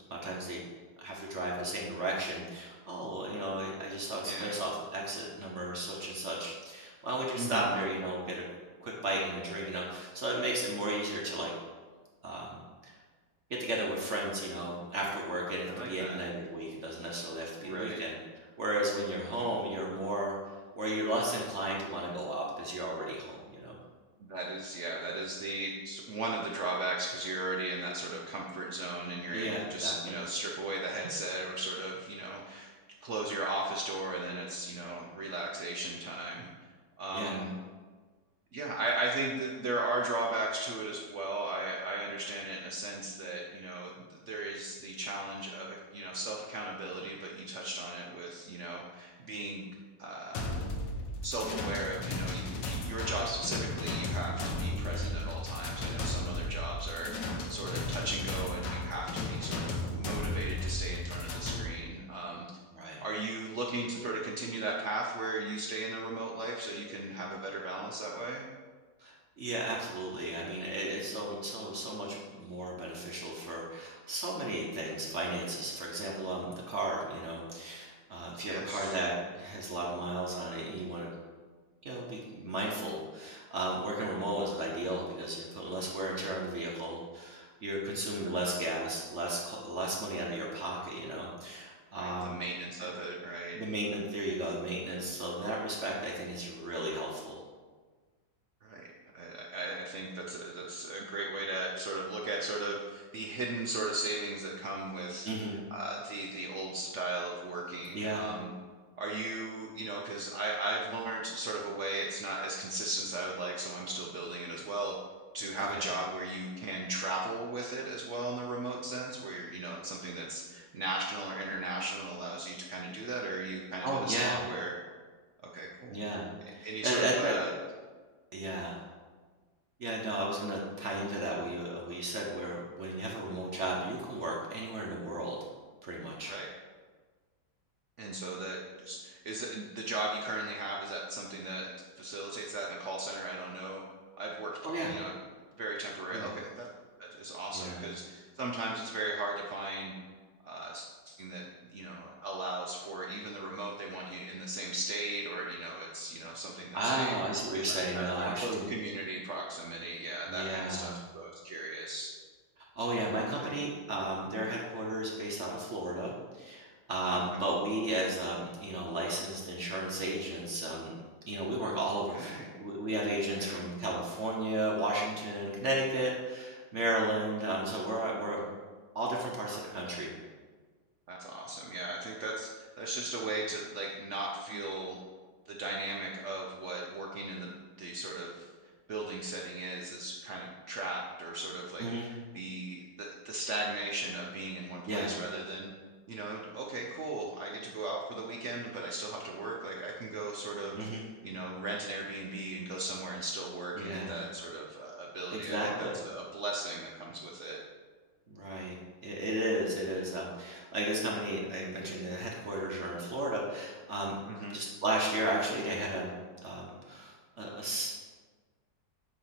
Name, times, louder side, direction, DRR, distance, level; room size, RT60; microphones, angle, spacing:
voice 1, 0.1-0.6 1.0-8.4 8.8-11.5 12.2-12.9 13.5-23.8 29.3-29.9 37.1-37.4 54.8-55.1 62.7-63.0 69.0-81.1 81.8-92.4 92.8-92.9 93.5-97.4 105.2-105.6 107.9-108.2 115.6-115.8 123.8-124.4 125.9-126.2 126.5-127.3 128.3-128.8 129.8-135.4 135.8-136.3 144.6-144.9 146.1-146.3 147.5-147.8 156.7-158.6 160.3-161.0 162.8-170.9 171.3-178.5 178.9-180.1 191.8-192.1 194.9-195.1 200.7-201.0 203.8-204.1 205.3-206.0 208.3-208.8 209.0-214.2 214.5-216.1 216.4-217.9, right 1 dB, 50° right, -2 dB, 0.9 m, -34 dB
voice 2, 4.2-4.6 7.4-7.8 15.7-16.2 17.6-18.0 24.3-32.7 33.0-36.5 37.0-37.5 38.5-49.7 50.0-50.5 51.2-57.1 57.5-62.5 63.0-68.5 78.4-78.9 91.9-93.6 98.6-105.3 105.7-108.5 109.0-115.0 115.3-124.7 125.5-126.0 126.6-127.5 136.3-136.5 138.0-141.7 142.0-143.8 144.2-145.1 145.6-146.7 147.0-149.9 150.4-151.4 151.7-157.1 157.7-158.1 158.4-162.1 163.4-163.5 167.1-167.2 172.1-172.5 173.3-173.5 181.1-185.0 185.5-187.5 187.8-188.5 188.9-195.7 196.1-200.9 201.2-207.6 214.3-214.6, right 2 dB, 85° right, -1 dB, 0.6 m, -37 dB
sound 1, 50.3-61.6, left 2 dB, 70° left, 1.5 m, -35 dB
8.6 x 3.0 x 5.6 m, 1.4 s
omnidirectional pair, 2.1 m